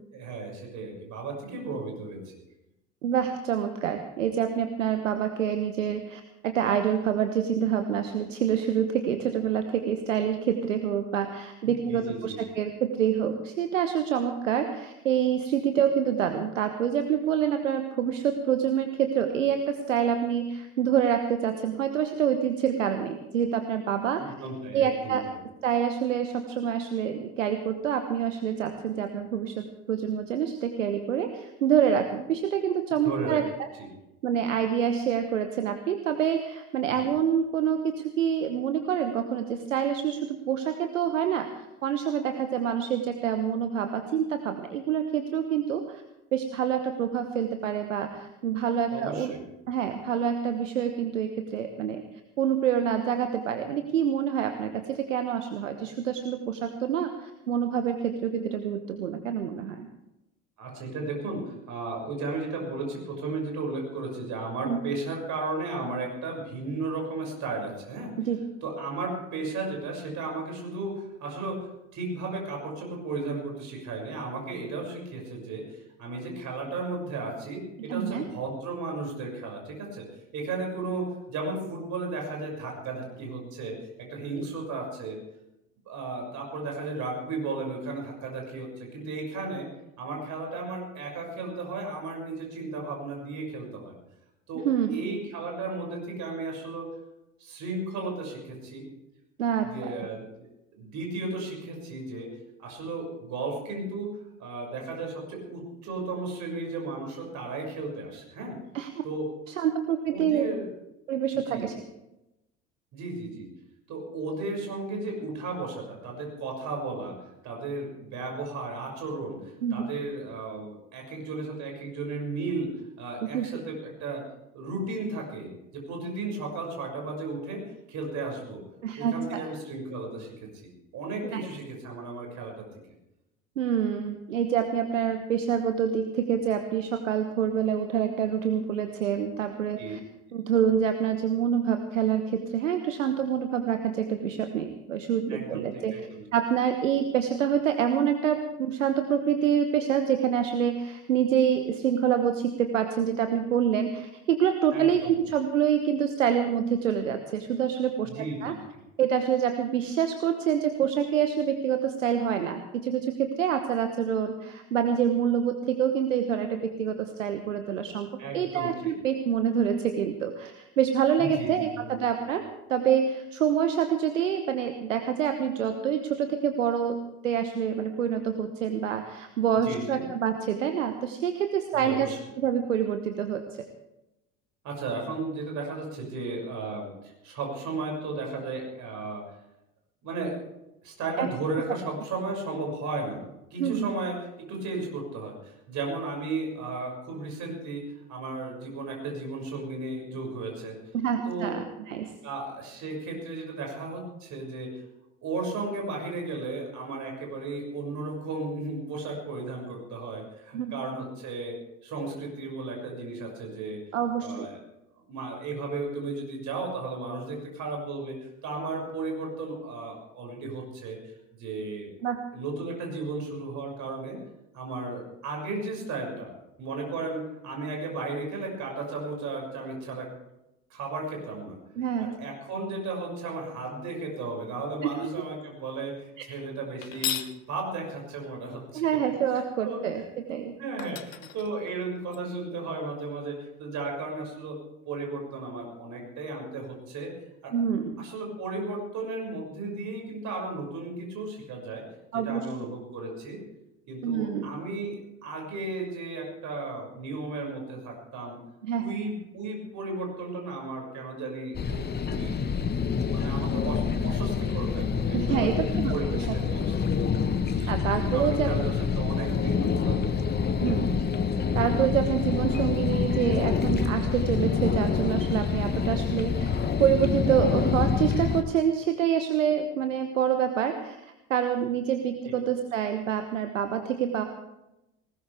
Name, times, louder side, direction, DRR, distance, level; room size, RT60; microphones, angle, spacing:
voice 1, 0.1-2.2 11.6-12.4 24.1-25.4 33.0-33.4 33.8-33.9 36.9-37.1 48.9-49.4 60.6-68.1 68.6-80.0 80.3-83.8 84.1-85.2 85.9-89.7 90.0-94.0 94.5-96.9 97.4-98.8 99.6-102.3 102.6-104.1 104.4-108.6 109.0-109.3 110.1-110.7 111.5-111.7 112.9-113.5 113.9-117.1 117.4-122.7 123.0-124.2 124.5-127.6 127.9-128.6 128.9-130.5 130.9-132.5 139.8-139.9 145.3-146.2 154.7-155.2 158.0-158.8 168.2-168.9 171.2-172.3 179.6-180.0 181.7-182.2 184.6-189.2 190.0-190.4 190.8-193.2 193.5-200.8 201.2-201.5 202.2-204.8 205.2-211.6 211.8-213.8 214.2-214.5 215.1-218.2 218.4-221.9 222.3-224.2 224.5-226.3 226.6-230.1 230.7-231.6 232.0-238.9 239.3-239.8 240.6-244.6 244.8-247.1 247.4-247.5 248.0-251.8 252.1-253.4 253.9-255.0 255.2-258.4 258.8-262.4 263.1-265.5 265.9-266.7 267.4-267.8 268.1-270.2, right 3 dB, 50° right, 1 dB, 6.3 m, -34 dB
voice 2, 3.0-24.3 24.7-25.2 25.6-33.7 34.2-46.0 46.3-49.3 49.7-52.0 52.4-59.9 64.6-64.8 68.2-68.4 77.9-78.3 94.5-95.0 99.4-100.0 108.7-108.9 109.6-110.4 111.1-111.7 119.6-119.8 123.3-123.5 128.8-129.4 131.2-131.5 133.6-140.0 140.3-145.9 146.3-158.1 158.4-158.5 159.0-168.1 168.3-172.4 172.7-177.0 177.2-183.4 191.2-191.3 193.6-193.9 200.9-202.1 210.5-210.7 213.9-214.5 222.0-222.2 231.8-232.1 234.8-234.9 238.7-240.6 247.5-248.0 252.1-252.5 254.0-254.5 258.6-258.8 265.1-265.9 267.7-268.5 270.6-271.0 271.5-281.0 281.3-284.2, right 9 dB, 75° right, 7 dB, 1.1 m, -27 dB
sound 1, 236.8-237.4 240.3-240.4 240.8-242.2, left 8 dB, 80° left, 0.9 m, -34 dB
sound 2, 261.5-278.4, left 6 dB, 25° left, 1.2 m, -27 dB
19.5 x 19.0 x 3.5 m, 0.91 s
figure-of-eight pair, 60°, 38 cm